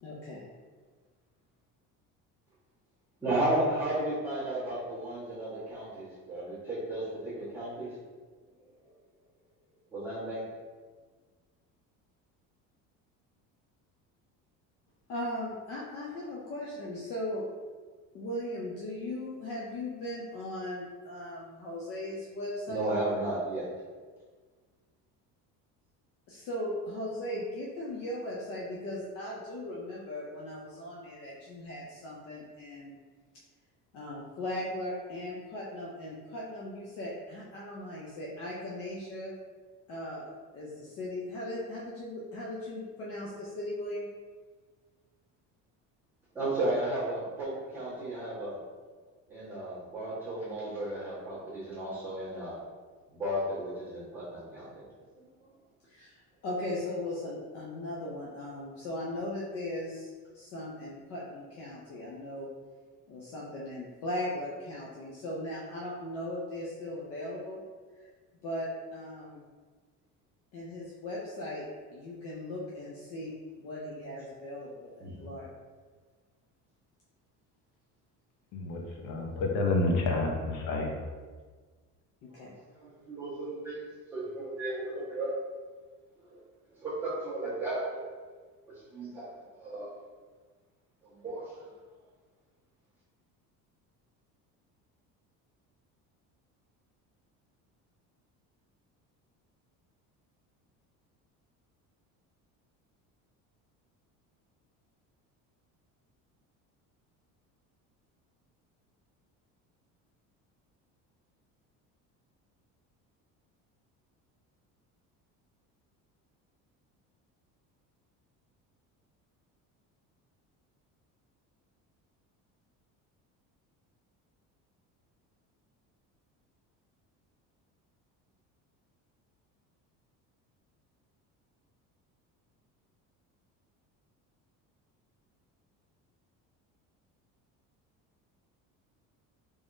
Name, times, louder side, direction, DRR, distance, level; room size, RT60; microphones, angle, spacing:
voice 1, 0.0-0.5 15.1-17.4 18.1-22.9 26.3-32.9 33.9-39.3 39.9-44.1 55.9-62.5 63.1-67.6 68.4-69.4 70.5-73.3 73.6-75.5 82.2-82.5, left 1 dB, 45° left, -5 dB, 0.5 m, -38 dB
voice 2, 3.2-7.9 9.9-10.4 22.7-23.7 46.3-48.6 49.3-52.6 53.1-54.8 75.0-75.3 83.0-85.3 86.3-86.4 86.8-88.0 88.7-89.3 89.5-89.9 91.2-91.5, right 1 dB, 5° right, -12 dB, 1.3 m, -34 dB
voice 3, 78.5-80.9, left 2 dB, 80° left, 1 dB, 0.8 m, -29 dB
3.5 x 3.5 x 2.6 m, 1.5 s
cardioid pair, 175°, 34 cm